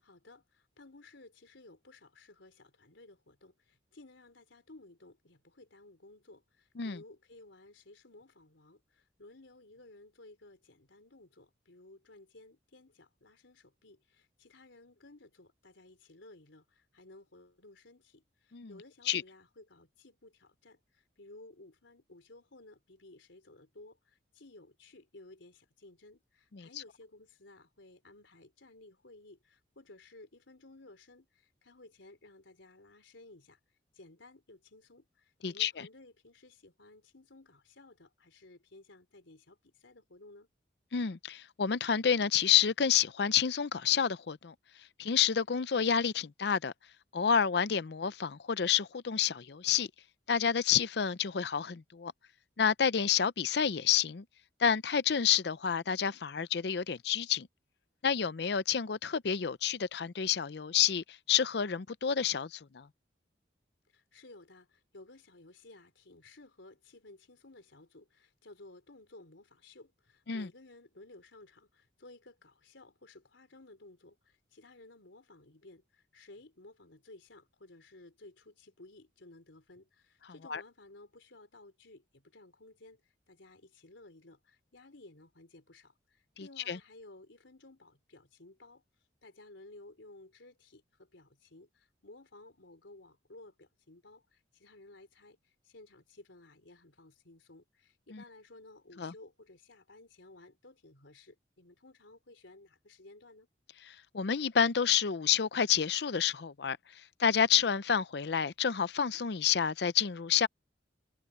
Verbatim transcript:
好的，办公室其实有不少适合小团队的活动，既能让大家动一动，也不会耽误工作。比嗯，如可以玩谁是模仿王，轮流一个人做一个简单动作，比如转肩、踮脚、拉伸手臂，其他人跟着做，大家一起乐一乐，还能活动身体。嗯，有的小组去，呀会搞计步挑战，比如午饭午休后呢，比比谁走得多，既有趣又有点小竞争。还有没错。些公司啊会安排站立会议，或者是一分钟热身，开会前让大家拉伸一下，简单又轻松。你们的确。团队平时喜欢轻松搞笑的，还是偏向带点小比赛的活动呢？嗯，我们团队呢，其实更喜欢轻松搞笑的活动。平时的工作压力挺大的，偶尔玩点模仿或者是互动小游戏，大家的气氛就会好很多。那带点小比赛也行，但太正式的话，大家反而觉得有点拘谨。那有没有见过特别有趣的团队小游戏，适合人不多的小组呢？是有的，有个小游戏啊，挺适合气氛轻松的小组，叫做动作模仿秀。每嗯，个人轮流上场，做一个搞笑或是夸张的动作，其他人呢模仿一遍，谁模仿的最像或者是最出其不意，就能得分。这种好玩儿。玩法呢，不需要道具，也不占空间，大家一起乐一乐，压力也能缓解不少。另外的确。还有一分钟保表情包，大家轮流用肢体和表情模仿某个网络表情包，其他人来猜，现场气氛啊也很放轻松。一嗯，般来说呢，午好。休或者下班前玩都挺合适。你们通常会选哪个时间段呢？我们一般都是午休快结束的时候玩儿，大家吃完饭回来，正好放松一下，再进入下。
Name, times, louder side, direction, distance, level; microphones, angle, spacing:
voice 1, 0.0-33.6 33.9-40.5 63.9-88.8 89.2-103.5, left 2 dB, 85° left, 3.8 m, -56 dB
voice 2, 40.9-44.5 45.0-46.7 47.1-49.9 50.3-52.1 52.6-54.2 54.6-57.5 58.0-62.9 70.3-70.5 80.5-80.6 86.4-86.8 98.1-98.2 99.0-99.1 104.1-106.8 107.2-110.5, left 8 dB, 60° left, 0.5 m, -29 dB
head